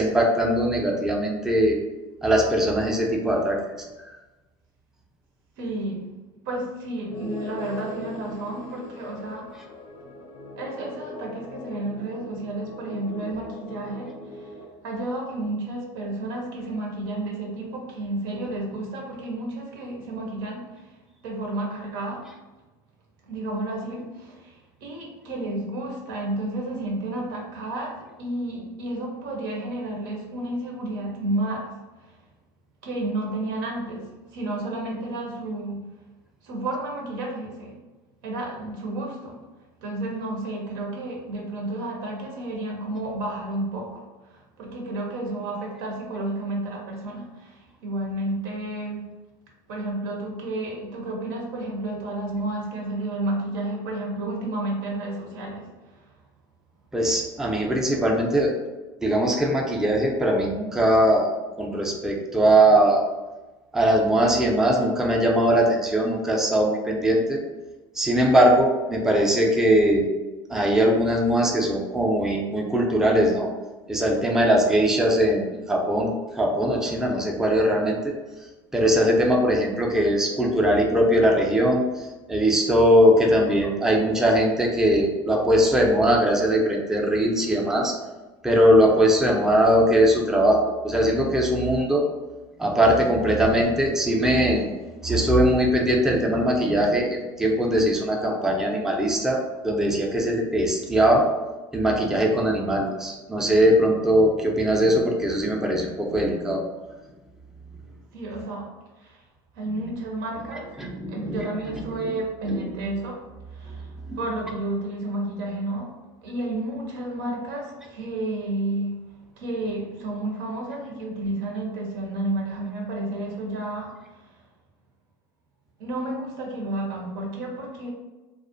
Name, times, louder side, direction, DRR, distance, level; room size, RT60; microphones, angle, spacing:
voice 1, 0.0-1.8 2.2-3.6 56.9-58.6 59.0-61.3 61.6-63.0 63.7-67.4 67.9-70.1 70.5-73.5 73.9-78.1 78.7-87.9 88.4-92.0 92.6-94.6 95.0-101.3 101.7-106.6 109.7-109.8 110.8-111.5 111.7-112.1 112.5-112.6 114.0-114.2, right 1 dB, 5° right, -1 dB, 0.4 m, -21 dB
voice 2, 5.6-6.1 6.4-9.6 10.6-14.5 14.8-21.0 21.2-22.3 23.2-32.1 32.8-35.9 36.4-37.8 38.2-39.4 39.8-49.1 49.7-56.0 108.1-108.7 109.0-109.2 109.5-115.9 116.2-118.9 119.4-124.4 125.8-127.9, right 2 dB, 85° right, -1 dB, 0.7 m, -31 dB
sound 1, 7.1-14.6, left 2 dB, 75° left, 0.5 m, -40 dB
2.4 x 2.1 x 2.5 m, 1.2 s
supercardioid pair, 100°, 11 cm